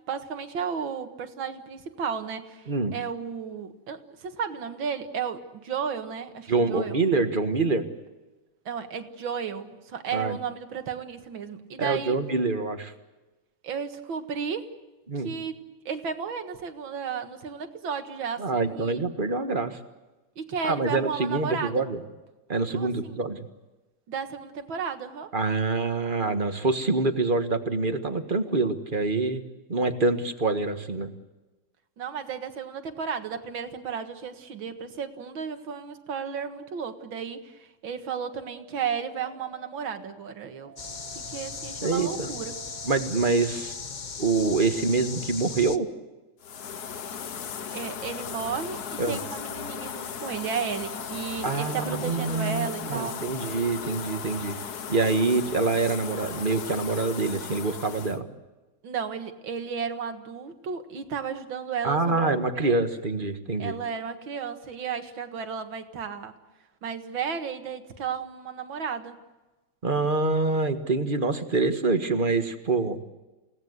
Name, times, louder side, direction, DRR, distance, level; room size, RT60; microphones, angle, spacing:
voice 1, 0.1-7.0 8.7-12.2 13.6-14.7 15.2-19.0 20.4-21.7 22.7-23.2 24.1-25.3 32.0-40.7 41.1-42.5 47.7-53.2 58.8-62.8 63.6-66.3 66.8-69.1, right 6 dB, 90° right, 8 dB, 2.4 m, -33 dB
voice 2, 6.5-7.9 10.1-10.4 11.8-12.9 15.1-15.3 18.4-19.8 20.6-22.0 22.5-23.5 25.3-29.4 29.7-31.1 41.8-42.3 42.8-43.8 44.2-45.9 49.0-49.2 51.4-54.6 54.9-58.2 61.8-63.7 69.8-73.0, right 3 dB, 30° right, 8 dB, 1.6 m, -26 dB
sound 1, 37.9-45.3 47.3-54.6, right 4 dB, 75° left, 5.8 m, -52 dB
sound 2, 40.8-45.8, left 5 dB, 45° left, 0.6 m, -38 dB
sound 3, 46.4-58.2, left 7 dB, 60° left, 1.5 m, -36 dB
29.0 x 18.0 x 8.1 m, 1.1 s
omnidirectional pair, 2.1 m